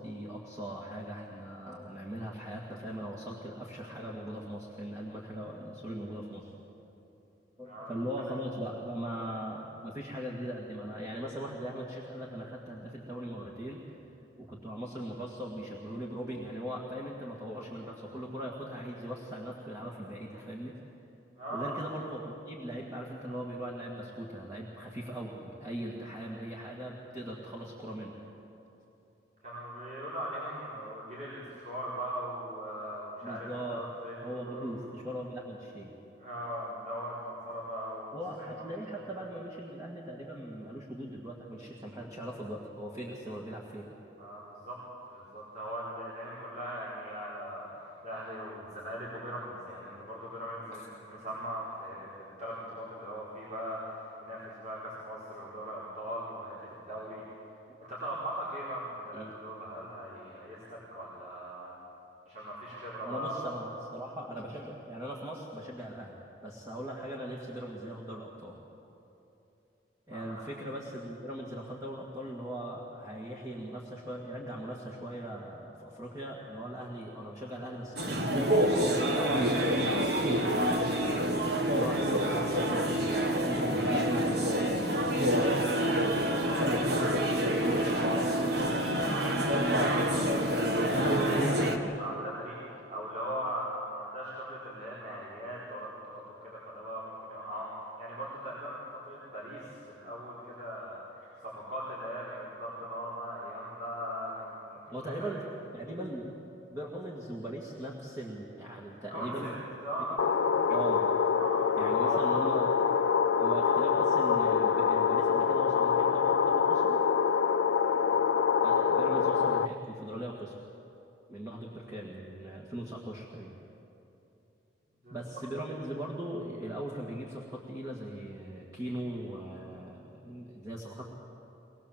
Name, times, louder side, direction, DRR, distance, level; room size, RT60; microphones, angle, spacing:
voice 1, 0.0-6.5 7.6-13.8 14.4-20.7 21.5-28.2 33.2-33.8 34.2-35.9 38.1-43.9 50.7-50.9 59.1-59.3 63.1-66.2 66.4-68.6 70.1-78.2 78.5-80.7 81.3-85.0 104.9-105.5 105.7-106.3 106.7-109.5 110.7-111.0 111.8-112.7 113.4-117.0 118.6-120.6 121.3-123.5 125.1-131.1, right 1 dB, 20° right, -3 dB, 2.0 m, -40 dB
voice 2, 21.4-21.8 29.4-34.7 36.2-38.2 38.6-39.0 44.2-44.8 45.1-57.2 57.8-61.7 62.2-63.5 70.1-70.3 86.4-88.7 89.0-105.3 109.1-109.5 109.8-110.8 111.3-112.5 117.9-118.2 125.0-125.2, equal, 40° right, -7 dB, 4.4 m, -40 dB
sound 1, 78.0-91.8, equal, 65° right, 1.7 m, -27 dB
sound 2, 110.2-119.7, left 6 dB, 75° left, 0.5 m, -25 dB
23.0 x 20.0 x 7.5 m, 2.9 s
head